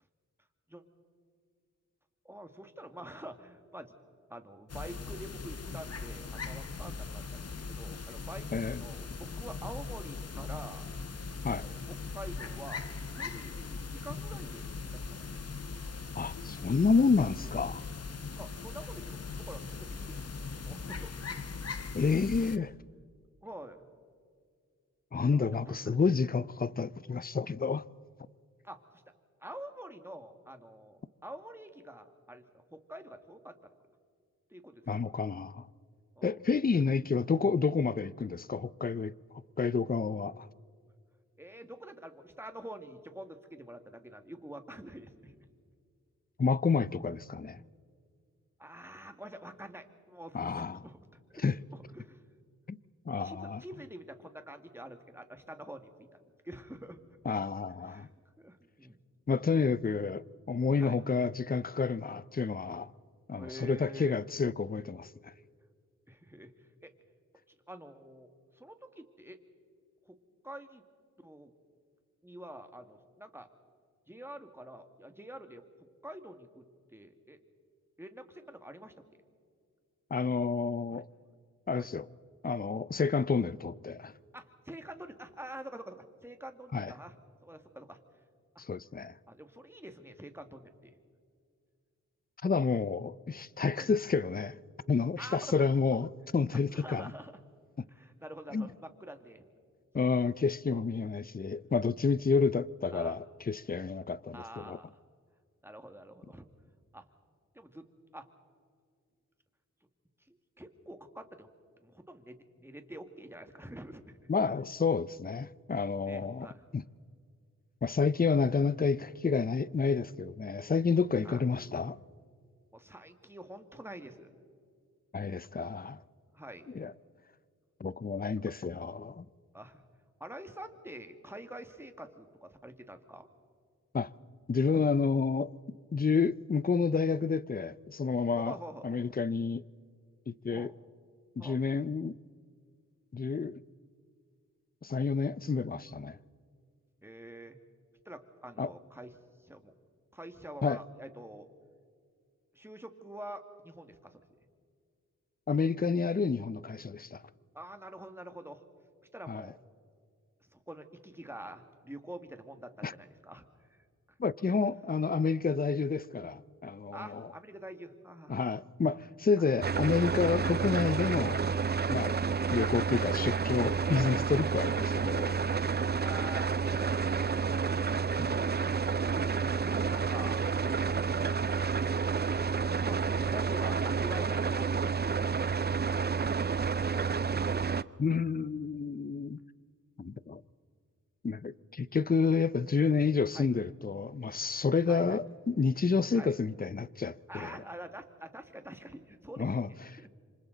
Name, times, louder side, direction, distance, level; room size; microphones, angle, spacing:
voice 1, 2.3-3.9 4.3-10.9 11.5-15.3 17.2-17.5 18.4-21.1 21.8-22.1 22.4-22.6 23.4-23.8 25.3-26.0 28.6-28.8 29.4-32.4 32.7-33.5 34.5-35.0 36.2-36.4 41.4-45.4 48.6-51.0 51.3-52.2 53.2-56.2 56.4-57.0 57.9-58.1 58.4-59.0 60.8-61.0 63.4-64.2 66.1-66.5 66.8-66.9 67.7-68.3 68.5-69.4 70.1-70.2 70.4-70.8 71.2-71.5 72.2-73.5 74.1-75.6 76.0-76.6 76.9-77.4 78.0-78.9 80.9-81.0 81.8-81.9 84.3-87.1 87.4-88.0 88.6-88.7 89.3-91.0 93.7-93.9 95.2-95.7 96.5-97.3 97.9-99.5 99.9-100.1 100.7-100.8 102.9-103.1 104.3-104.9 105.6-106.5 106.9-107.0 107.5-107.9 108.1-108.3 110.3-111.5 111.8-114.2 116.0-116.6 121.2-121.4 122.7-124.3 126.3-126.7 129.5-129.8 130.2-133.3 138.4-138.9 140.5-140.7 141.4-141.6 145.4-145.5 147.0-147.6 148.1-149.1 149.4-149.7 150.1-151.5 152.5-154.2 157.5-158.6 159.1-159.6 160.4-163.9 166.9-168.5 176.0-177.3 179.1-180.4 181.3-181.7 182.7-186.5 193.3-193.5 194.9-195.2 196.1-196.3 197.3-200.1, right 1 dB, 5° right, 2.0 m, -47 dB
sound 1, 4.7-22.6, left 4 dB, 50° left, 1.0 m, -40 dB
voice 2, 16.2-17.8 21.9-22.7 25.1-27.8 34.9-35.7 36.2-39.1 39.6-40.5 46.4-47.6 50.3-50.8 51.4-51.5 52.7-52.8 53.1-53.6 57.2-58.1 59.3-62.9 63.3-65.3 80.1-81.1 81.7-82.1 82.4-84.1 86.7-86.9 88.6-89.1 92.4-94.6 94.9-97.1 98.5-98.7 99.9-104.8 114.3-116.8 117.8-122.0 125.1-126.0 126.7-126.9 127.8-129.2 133.9-134.1 134.5-135.5 135.9-138.6 138.8-139.6 140.3-140.7 141.4-142.1 143.1-143.6 144.8-146.2 148.6-148.7 150.6-150.8 155.5-157.2 159.3-159.5 162.8-162.9 164.2-167.3 168.3-171.4 171.9-172.2 172.5-175.4 178.2-178.4 188.0-189.4 190.0-190.4 191.2-197.6 199.4-199.7, left 5 dB, 30° left, 0.5 m, -30 dB
sound 2, 169.6-187.8, right 5 dB, 30° right, 0.5 m, -30 dB
27.0 x 25.5 x 4.0 m
cardioid pair, 55°, 31 cm